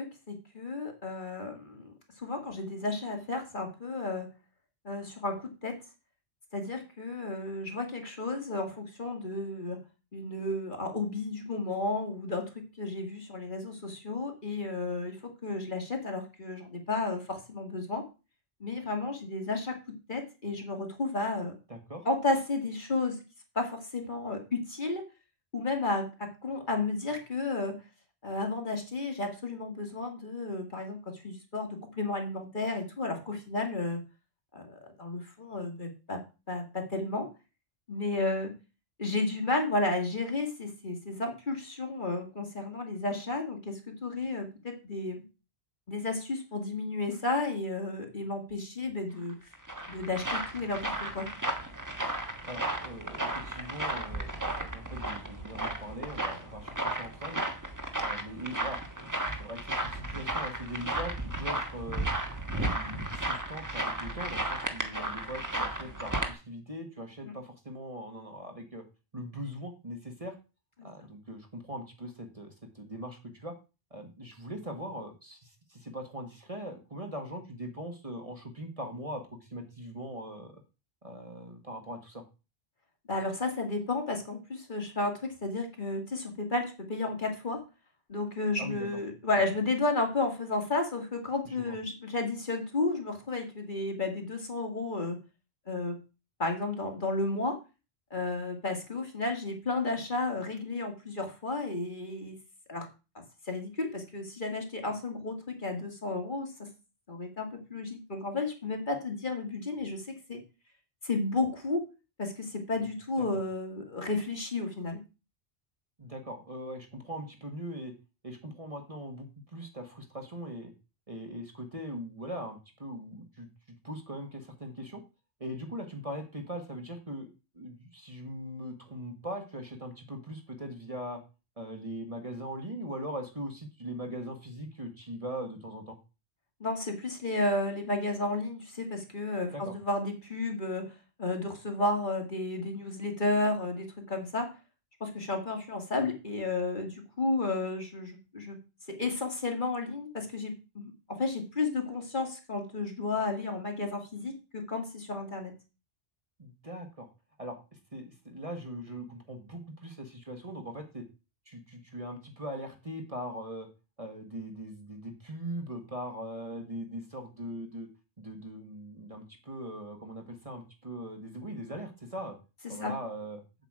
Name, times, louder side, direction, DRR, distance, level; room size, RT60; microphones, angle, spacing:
voice 1, 0.0-4.3 4.8-5.8 6.5-9.8 10.1-12.4 12.8-18.1 18.6-19.8 20.1-21.5 22.1-23.2 23.6-25.0 25.5-27.8 28.2-34.0 34.5-36.2 36.5-37.3 37.9-38.5 39.0-45.2 45.9-49.4 49.9-51.3 67.2-67.3 70.8-70.9 83.1-87.6 88.1-95.2 95.7-96.0 96.4-97.6 98.1-102.4 102.7-102.9 103.1-106.7 107.1-110.4 111.0-111.8 112.2-115.0 136.6-140.9 141.2-144.5 145.0-148.6 148.9-155.5 172.6-172.9, left 2 dB, 45° left, 3 dB, 2.3 m, -32 dB
voice 2, 21.7-22.1 52.4-57.4 58.0-62.1 62.5-68.8 69.1-70.4 70.8-73.5 73.9-80.6 81.0-82.2 88.6-88.9 91.4-91.8 113.2-113.4 116.0-117.9 118.2-120.7 121.1-125.0 125.4-127.3 127.5-131.2 131.6-136.0 139.5-139.7 156.4-157.1 157.4-161.0 161.5-163.7 164.0-167.9 168.2-172.4 172.7-173.4, equal, 30° right, 4 dB, 1.6 m, -41 dB
sound 1, 49.3-66.3, right 1 dB, 15° right, 1.4 m, -34 dB
8.2 x 8.1 x 4.8 m, 0.30 s
omnidirectional pair, 1.1 m